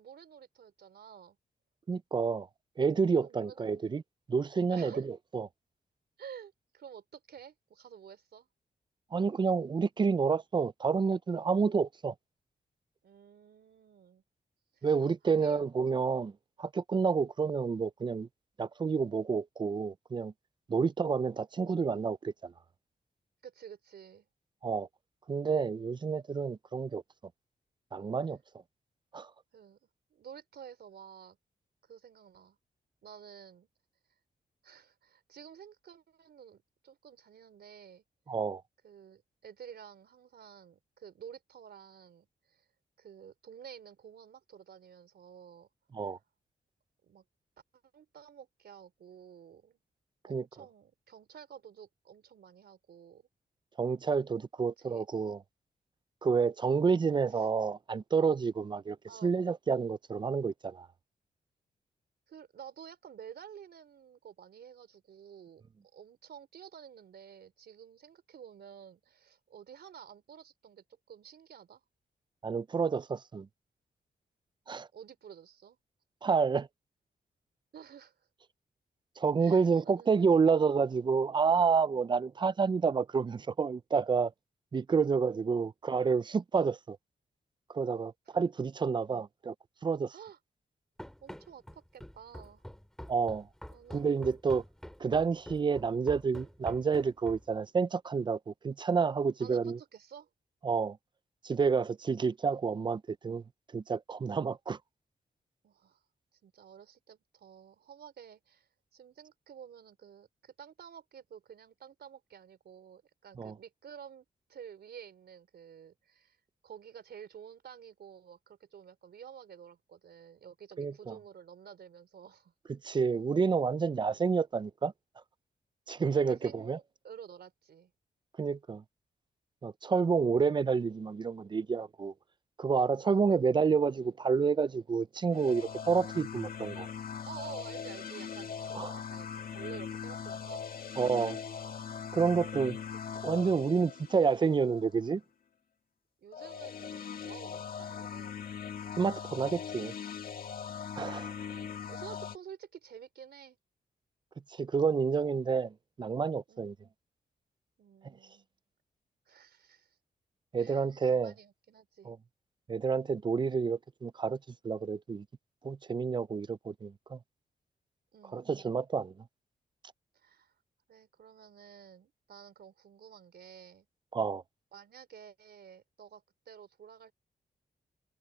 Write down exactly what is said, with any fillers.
모래놀이터였잖아. 그니까 그러면 애들이었다니까 애들이 놀 수 있는 애들이 없어. 그럼 어떡해? 뭐 가서 뭐 했어? 아니 그냥 우리끼리 놀았어. 다른 애들 아무도 없어. 음, 왜 우리 거기, 때는 보면 학교 끝나고 그러면 뭐 그냥 약속이고 뭐고 없고 그냥 놀이터 가면 다 친구들 만나고 그랬잖아. 그치, 그치. 어, 근데 요즘 애들은 그런 게 없어. 낭만이 없어. 그, 놀이터에서 막, 그 생각나. 나는, 지금 생각하면은 조금 잔인한데, 어, 그, 애들이랑 항상 그 놀이터랑 그 동네에 있는 공원 막 돌아다니면서 어, 막 땅 따먹게 하고, 그니까 엄청, 경찰과 도둑 엄청 많이 하고, 경찰 도둑 그것도 되게, 하고 그 왜 정글짐에서 안 떨어지고 막 이렇게 아, 술래잡기 하는 것처럼 하는 거 있잖아. 그, 나도 약간 매달리는 거 많이 해가지고 음. 엄청 뛰어다녔는데 지금 생각해보면 어디 하나 안 부러졌던 게 조금 신기하다? 나는 부러졌었음. 어디 부러졌어? 팔. 정글짐 꼭대기 올라가가지고, 아, 뭐 나는 타잔이다 막 그러면서 있다가 미끄러져가지고 그 아래로 쑥 빠졌어. 그러다가 팔이 부딪혔나 봐. 그래갖고 부러졌어. 엄청 아팠겠다. 어. 근데 나는, 이제 또 그 당시에 남자들, 남자애들 그거 있잖아. 센 척 한다고. 괜찮아 하고 집에 나는 간, 깜짝했어? 어. 집에 가서 질질 짜고 엄마한테 등, 등짝 겁나 맞고. 와, 진짜 어렸을 때부터 험하게 지금 생각해보면은 그, 그 땅 따먹기도 그냥 땅 따먹기 아니고 약간 그 어. 미끄럼틀 위에 있는 그 거기가 제일 좋은 땅이고 막 그렇게 좀 약간 위험하게 놀았거든. 여기저기 그러니까. 구조물을 넘나들면서 그치. 우리는 완전 야생이었다니까? 지금 생각해보면. 야생으로 놀았지. 그니까. 막 철봉 오래 매달리기 막 이런 거 내기하고. 그거 알아? 철봉에 매달려가지고 발로 해가지고 친구 이렇게 떨어뜨리고 막 그런 거. 어어 알지 알지. 약간 그 이렇게 발로 이렇게 떨어뜨리는 거. 어, 그런 것도 완전 우리는 진짜 야생이었는데, 그지? 요즘은 뭐 하겠어. 스마트폰 하겠지. 스마트폰 솔직히 재밌긴 해. 그치, 그건 인정인데, 낭만이 없어, 음, 이제. 에이씨, 음, 애들한테, 많이 없긴 하지. 어, 애들한테 놀이를 이렇게 좀 가르쳐 주려고 그래도 이게 뭐 재밌냐고 잃어버리니까 가르쳐 음. 줄 맛도 안 나. 그래 그러면은 나는 그럼 궁금한 게 어, 만약에 너가 그때로 돌아갈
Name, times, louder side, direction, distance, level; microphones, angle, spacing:
voice 1, 0.0-1.4 3.2-3.6 4.7-5.1 6.2-8.5 13.0-14.2 14.7-14.9 15.2-15.7 23.4-24.3 29.5-29.8 30.1-31.4 31.9-32.6 33.0-33.7 34.6-38.0 38.8-42.6 43.0-45.7 46.0-46.1 47.0-47.2 47.9-49.8 50.2-53.3 54.8-55.0 57.3-57.5 59.1-59.3 62.3-65.6 65.9-71.8 74.9-75.8 77.7-78.1 79.4-80.3 85.6-85.7 88.3-88.4 89.1-89.2 90.1-90.4 91.2-92.6 93.7-94.0 99.4-100.3 105.6-106.0 106.3-114.2 114.5-116.4 116.6-122.5 126.2-127.9 133.0-133.3 137.2-138.7 139.1-140.6 146.2-148.4 151.5-153.6 156.5-156.7 157.8-158.5 159.3-160.0 160.6-162.1 168.1-168.5 170.1-170.5 170.9-173.9 174.7-177.1, right 8 dB, 90° right, 4.2 m, -51 dB
voice 2, 1.9-2.5 2.8-4.0 4.3-5.5 9.1-12.1 14.8-16.3 16.6-18.3 18.6-20.3 20.7-22.5 24.6-24.9 25.3-27.0 27.9-28.4 29.1-29.3 38.3-38.6 45.9-46.2 50.3-50.4 53.8-55.4 56.2-59.0 59.2-60.9 72.4-73.5 74.7-74.9 76.2-76.7 79.2-84.3 84.7-87.0 87.7-89.5 89.8-90.1 93.1-93.5 93.9-94.6 95.0-99.8 100.6-101.0 101.4-103.4 103.7-104.8 113.4-113.5 120.8-121.2 122.7-124.9 125.9-126.8 128.4-128.8 129.6-132.1 132.6-136.9 138.7-139.0 141.0-141.4 142.1-142.8 143.2-145.2 149.0-149.9 151.0-151.3 154.5-156.7 160.5-161.3 162.1-162.2 162.7-164.4 164.6-165.2 165.6-167.2 168.3-169.1 174.1-174.4, right 5 dB, 30° right, 0.4 m, -29 dB
Run, 91.0-97.6, equal, 5° left, 2.1 m, -46 dB
Solina Small Stone Chords, 135.3-144.8 146.3-152.4, left 7 dB, 65° left, 1.9 m, -41 dB
wide cardioid pair, 145°, 16 cm